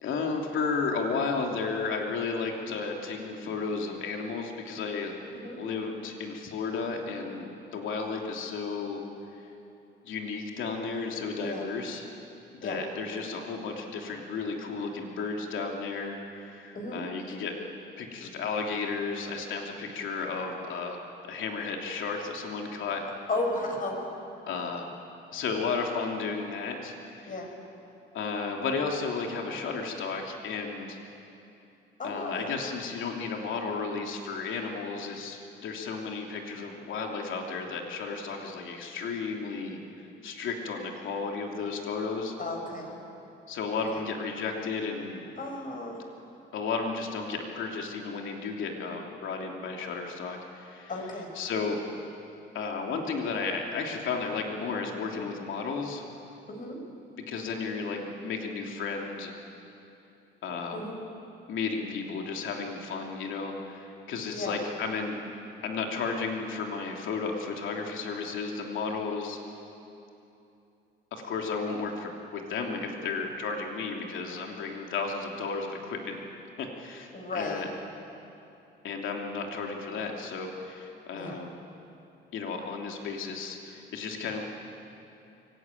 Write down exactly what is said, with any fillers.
Um, for a while there, I really liked uh, taking photos of animals because I Mhm. lived in Florida and the wildlife is so unique down there and so Yeah. diverse Yeah. that there's just a whole bunch of different really cool looking birds down there. Mhm. Uh, you could get pictures of alligators. I snapped a picture of uh, a hammerhead shark that someone caught. Oh, wow. Uh, so a lot of fun doing that. Yeah. Uh, but I also like have a Shutterstock, and uh, I Oh. guess since you don't need a model release for animals, it's there's so many pictures of wildlife out there that Shutterstock is like extremely strict on the quality of those photos. Okay. So a lot of them Okay. get rejected, and Oh, a lot of them just don't get purchased even when they do get uh, brought in by Shutterstock. okay. So uh, one thing that I actually found I like more is working with models, Mhm. because then you're like making new friends, uh, Mhm. meeting people, just having fun, you know, because it's Yeah. like I'm in. I'm not charging for my photo photography services. The models, of course, I won't work for with them if they're charging me because I'm bringing thousands of dollars of equipment. uh, Right. and I'm not charging for that. So, Yeah. um, you know, on this basis, it's just kind of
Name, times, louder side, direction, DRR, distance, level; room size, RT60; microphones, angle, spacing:
voice 1, 0.0-5.1 5.6-9.0 10.0-12.1 12.5-17.5 18.0-21.0 21.3-23.0 24.5-24.9 25.3-27.3 28.1-31.0 32.0-39.8 40.2-42.4 43.5-45.2 46.5-50.9 51.3-51.8 52.5-56.0 57.2-59.3 60.4-60.8 61.5-65.2 65.6-69.4 71.1-76.2 76.6-77.7 78.8-81.5 82.3-84.4, left 4 dB, 80° left, 1 dB, 3.0 m, -33 dB
voice 2, 11.3-11.6 12.6-12.8 16.7-17.0 23.3-24.0 27.3-27.5 32.0-32.5 42.4-42.9 43.9-44.0 45.4-46.0 50.9-51.3 56.5-56.8 60.7-61.0 64.3-64.6 77.1-77.7 81.2-81.4, left 2 dB, 45° left, 2 dB, 6.1 m, -34 dB
24.0 x 18.0 x 9.1 m, 2.8 s
cardioid pair, 90°, 20 cm